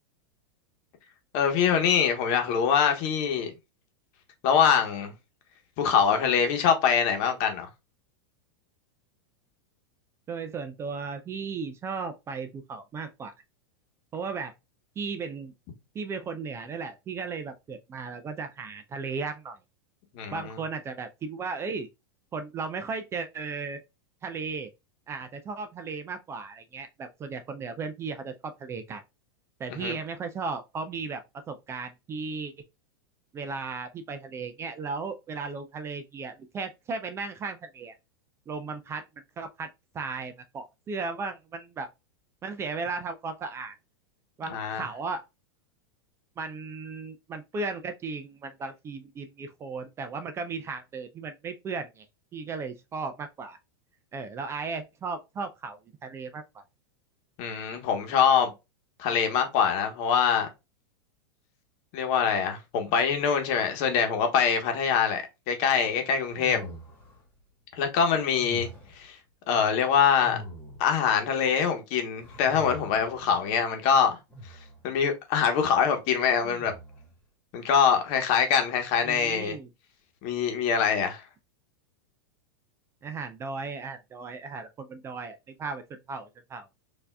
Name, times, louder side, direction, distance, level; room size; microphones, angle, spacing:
voice 1, 1.3-3.5 4.4-5.1 5.8-7.7 20.1-20.4 29.7-29.9 44.5-44.8 57.4-58.5 59.0-60.5 61.9-66.6 67.8-68.7 69.0-69.2 69.5-70.4 70.8-74.2 74.8-76.7 77.5-79.6 80.2-81.2, left 7 dB, 50° left, 1.1 m, -24 dB
voice 2, 10.3-13.3 14.1-14.5 15.0-15.5 15.9-19.6 20.3-21.9 22.3-23.8 24.2-24.7 25.1-29.0 29.6-32.5 33.3-37.9 38.5-39.0 39.4-39.7 39.9-41.9 42.4-43.8 44.4-45.2 46.4-52.1 52.3-53.6 54.1-56.6 79.0-79.7 83.0-86.7, right 4 dB, 20° right, 0.4 m, -36 dB
sound 1, 66.3-67.2 68.3-69.0 70.2-71.0 72.2-73.2 74.3-74.8 76.4-77.1, left 1 dB, 10° left, 1.5 m, -42 dB
4.5 x 2.7 x 2.2 m
supercardioid pair, 135°, 13 cm